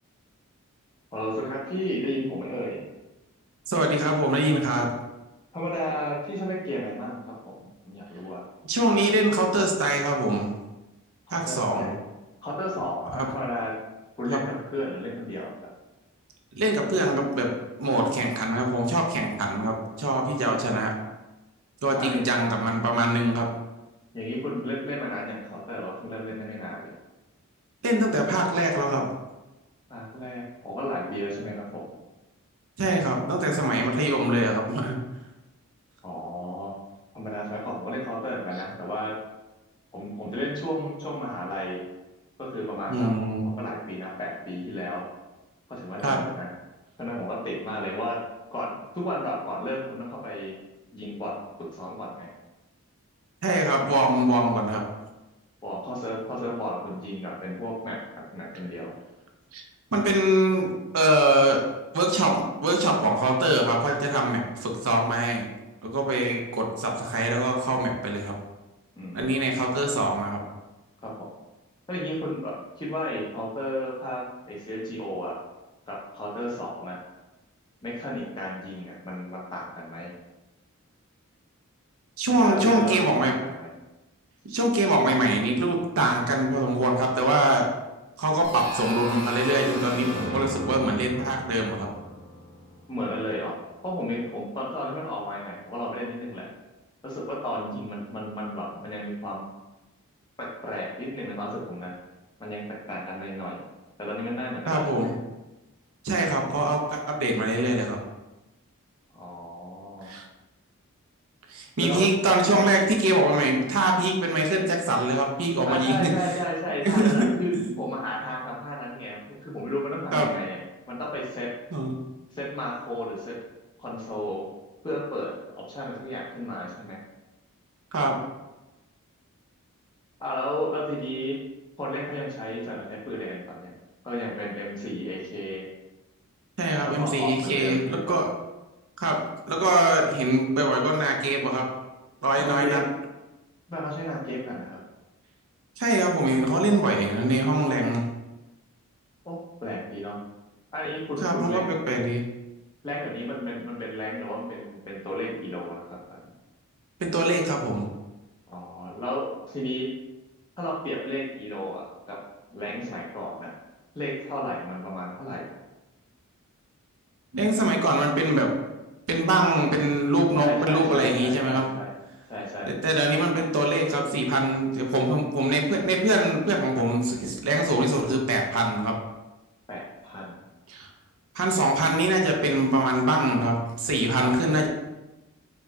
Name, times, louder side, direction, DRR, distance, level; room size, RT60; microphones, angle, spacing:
voice 1, 1.1-2.8 5.5-7.5 7.9-8.4 11.3-12.0 12.4-13.7 14.2-15.5 22.0-22.3 24.1-26.9 29.9-31.9 36.0-36.7 37.1-39.1 39.9-41.8 42.4-43.1 43.4-45.1 45.7-46.5 47.0-48.2 48.5-50.5 50.9-51.3 51.6-52.3 55.6-58.0 58.3-58.9 69.0-69.3 71.0-71.3 71.9-75.3 75.9-77.0 77.8-80.1 82.4-83.7 92.9-93.5 93.8-96.5 97.0-99.4 100.4-101.9 102.4-103.6 104.0-105.1 109.1-110.1 111.8-112.0 112.5-112.6 115.7-117.5 117.8-120.6 120.9-121.5 122.3-123.4 123.8-124.5 124.8-127.0 130.2-131.4 131.8-133.7 134.0-135.7 136.8-138.2 142.4-142.8 143.7-144.8 149.2-150.1 150.7-151.7 152.8-156.2 158.5-159.9 160.6-162.2 162.5-163.5 163.9-165.5 170.4-171.9 172.3-172.7 179.7-180.4 184.2-184.4 184.6-184.7, equal, 20° left, -4 dB, 0.7 m, -33 dB
voice 2, 3.7-4.9 8.7-10.5 11.3-11.9 13.1-13.3 14.3-14.5 16.5-20.9 21.8-23.5 27.8-29.1 32.8-35.0 42.9-43.4 46.0-46.2 53.4-54.8 59.5-59.6 59.9-61.6 61.9-65.5 65.8-68.3 69.1-70.4 82.2-83.3 84.4-87.7 88.2-91.9 104.7-105.1 106.0-108.0 110.1-110.2 111.5-116.1 116.8-117.3 117.5-117.7 120.1-120.3 121.7-121.9 127.9-128.2 136.6-138.3 139.0-139.2 139.5-141.7 142.2-142.8 145.8-148.0 151.2-152.3 157.0-157.9 167.3-168.5 169.1-171.7 172.6-178.9 180.7-180.9 181.3-184.7, right 1 dB, 70° right, 2 dB, 0.6 m, -23 dB
sound 1, 88.4-93.1, equal, 30° right, 1.0 m, -35 dB
4.0 x 2.3 x 3.5 m, 1.0 s
head